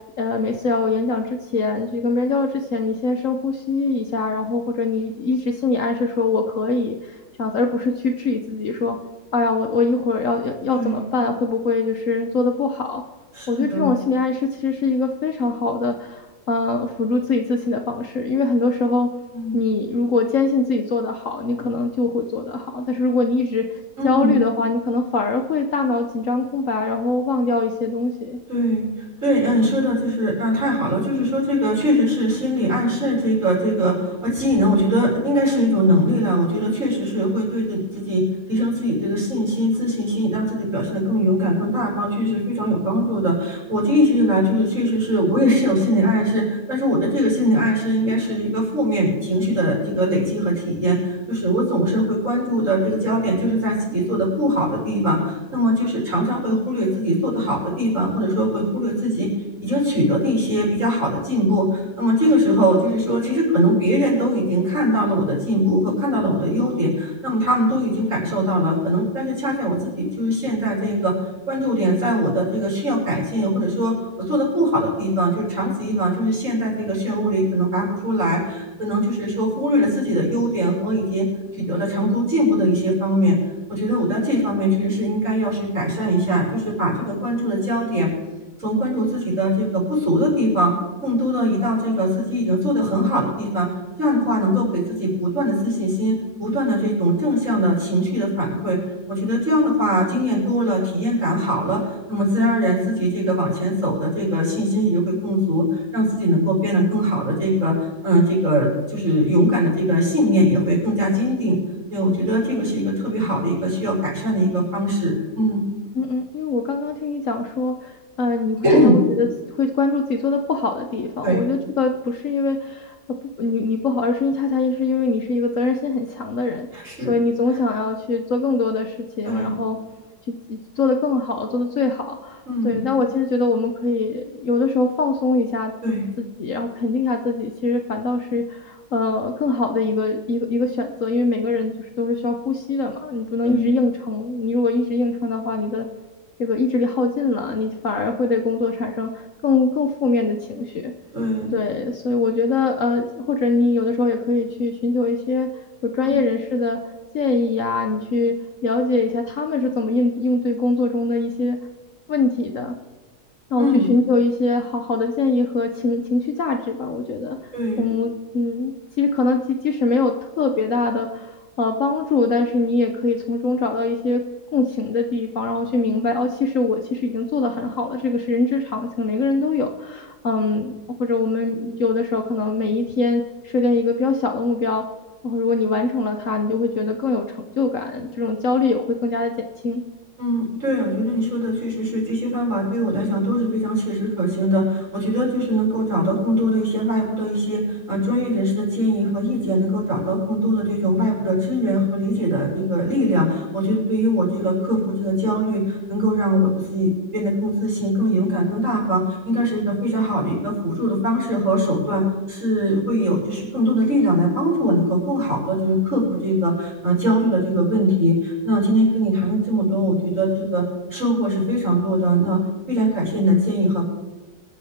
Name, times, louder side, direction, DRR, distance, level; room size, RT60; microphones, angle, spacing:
voice 1, 0.2-9.0 9.3-13.0 13.5-19.1 19.5-23.7 24.0-28.4 115.9-119.3 119.5-126.7 127.1-129.8 130.3-145.9 146.4-150.9 151.5-155.5 155.8-156.8 157.1-161.6 162.1-162.7 163.5-167.4 167.8-174.2 174.5-184.8 185.2-189.8 191.0-191.1, left 3 dB, 55° left, 5 dB, 1.1 m, -22 dB
voice 2, 10.7-11.0 13.3-13.9 19.3-19.6 24.0-24.4 28.5-28.9 29.2-59.3 59.6-71.1 71.5-81.3 81.6-83.4 83.7-88.1 88.6-90.7 91.0-93.7 94.0-98.8 99.1-107.7 108.0-111.6 111.9-115.6 118.6-119.0 121.2-121.4 126.7-127.1 127.5-127.6 129.2-129.6 132.5-132.8 135.8-136.1 143.4-143.8 151.1-151.5 156.0-156.2 163.6-163.8 167.5-167.9 175.8-176.0 190.2-222.4 222.7-223.8, equal, 50° right, -5 dB, 6.5 m, -21 dB
25.5 x 9.7 x 3.6 m, 1.2 s
omnidirectional pair, 1.8 m